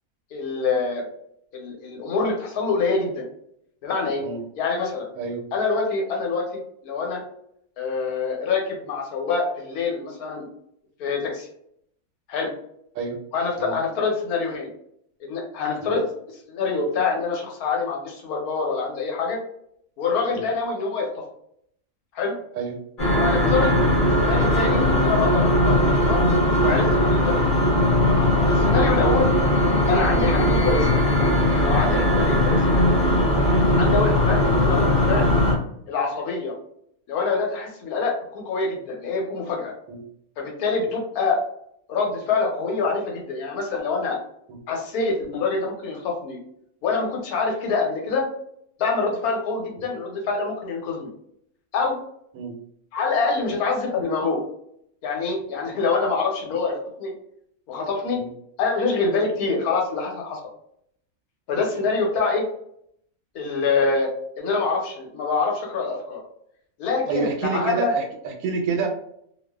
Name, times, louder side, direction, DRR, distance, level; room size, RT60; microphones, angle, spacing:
voice 1, 0.3-1.1 1.5-3.3 3.8-4.2 4.6-5.1 5.5-6.5 6.8-7.2 7.8-10.5 11.0-11.5 12.3-12.5 13.3-14.7 15.2-16.0 16.3-19.4 20.0-21.1 22.1-22.3 23.1-23.7 24.2-26.2 26.6-27.4 28.5-29.3 29.9-31.0 31.6-32.8 33.8-35.4 35.9-36.5 37.1-39.7 40.4-41.4 41.9-44.2 44.7-46.4 46.8-48.3 48.8-51.1 51.7-52.0 52.9-54.4 55.0-57.1 57.7-58.2 58.6-60.4 61.5-62.4 63.3-64.1 64.4-66.2 66.8-67.9, left 4 dB, 80° left, 1 dB, 1.2 m, -25 dB
sound 1, 23.0-35.6, left 1 dB, 40° left, 0.9 m, -19 dB
voice 2, 67.1-68.9, right 5 dB, 85° right, 3 dB, 1.1 m, -29 dB
2.5 x 2.3 x 2.2 m, 0.71 s
omnidirectional pair, 1.6 m